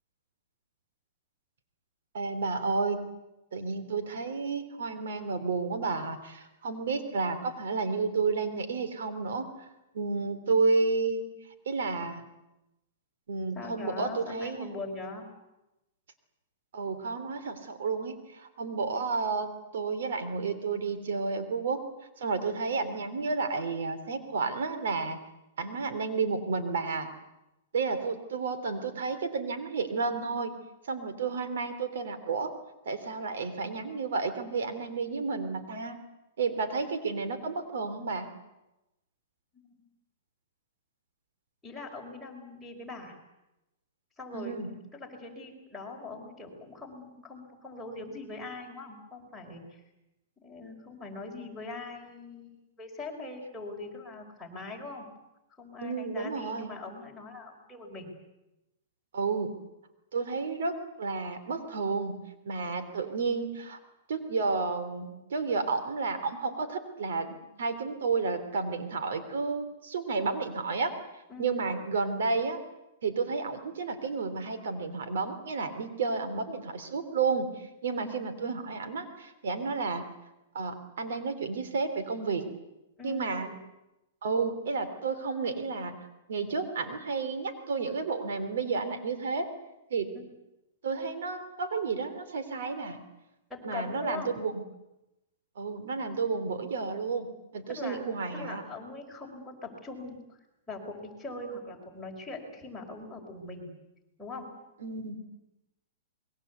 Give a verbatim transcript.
Ê bà ơi, tự nhiên tôi thấy hoang mang và buồn quá bà. Không biết là có phải là như tôi đang nghĩ hay không nữa. Ừm, tôi ý là ừm, Sao hôm bữa nhở? tôi Sao nay thấy buồn buồn nhở? ừ khó nói thật sự luôn ấy. Hôm bữa ờ, tôi với lại người yêu tôi đi chơi ở Phú Quốc, xong rồi tôi thấy ảnh nhắn với lại ờ, sếp của ảnh á, là ảnh nói ảnh đang đi một mình bà. Đây là tôi tôi vô tình tôi thấy cái tin nhắn nó hiện lên thôi, xong rồi tôi hoang mang, tôi kêu là ủa, tại sao lại phải nhắn như vậy trong khi ảnh đang đi với mình mà ta. Thì bà thấy cái chuyện này nó có bất thường không bà? Ý là ông ấy đang đi với bà. Xong rồi Ừ. tức là cái chuyến đi đó của ông ấy kiểu cũng không không không giấu giếm gì với ai đúng không? Không phải ờ, không phải nói gì với ai, với sếp hay đồ gì, tức là thoải mái đúng không? Không Ừ, ai đánh đúng giá gì nhưng rồi. mà ông lại nói là ông đi một mình. Ừ, tôi thấy rất là bất thường, mà tự nhiên trước giờ trước giờ ổng là ổng không có thích là hai chúng tôi là cầm điện thoại cứ suốt ngày bấm điện thoại á. Ừ. Nhưng mà gần đây á thì tôi thấy ổng chính là cái người mà hay cầm điện thoại bấm, nghĩa là đi chơi ổng bấm điện thoại suốt luôn. Nhưng mà khi mà tôi hỏi ảnh á thì ảnh nói là ờ, anh đang nói chuyện với sếp về công việc. Ừ. Nhưng mà ừ, ý là tôi không nghĩ là ngày trước ảnh hay nhắc tôi những cái vụ này mà bây giờ ảnh lại như thế. Thì Ừ. tôi thấy nó có cái gì đó nó sai sai mà Cấn mà cấn nó đúng làm tôi không? buồn. Ừ, nó làm tôi buồn bữa giờ luôn, mà tôi Tức suy nghĩ là hoài tức là à. ông ấy không có tập trung vào cuộc đi chơi hoặc là cuộc nói chuyện khi mà ông ở cùng mình đúng không? Ừ.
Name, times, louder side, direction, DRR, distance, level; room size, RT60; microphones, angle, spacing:
voice 1, 2.1-3.0 3.5-9.5 9.9-11.2 11.6-12.2 13.3-14.7 16.7-21.8 22.2-25.2 25.6-27.1 27.7-30.5 30.8-32.5 32.8-36.0 36.4-38.3 44.3-44.7 55.8-56.7 59.1-59.5 60.1-62.2 62.4-63.8 64.1-70.9 71.4-72.6 73.0-80.0 80.5-82.4 83.0-83.5 84.2-85.9 86.3-89.5 89.9-90.1 90.8-93.0 93.6-94.6 95.5-97.3 97.5-98.6 104.8-105.2, right 4 dB, 75° right, 9 dB, 3.4 m, -31 dB
voice 2, 13.5-15.3 39.5-39.8 41.6-43.1 44.2-44.6 44.9-49.8 50.4-55.0 55.6-58.1 71.3-71.5 77.9-78.1 83.0-83.6 90.1-90.3 93.5-94.3 97.8-98.0 98.3-100.4 100.7-103.7 104.2-104.5, left 3 dB, 5° left, -3 dB, 4.9 m, -42 dB
27.0 x 21.5 x 8.1 m, 0.94 s
hypercardioid pair, 160°, 0 cm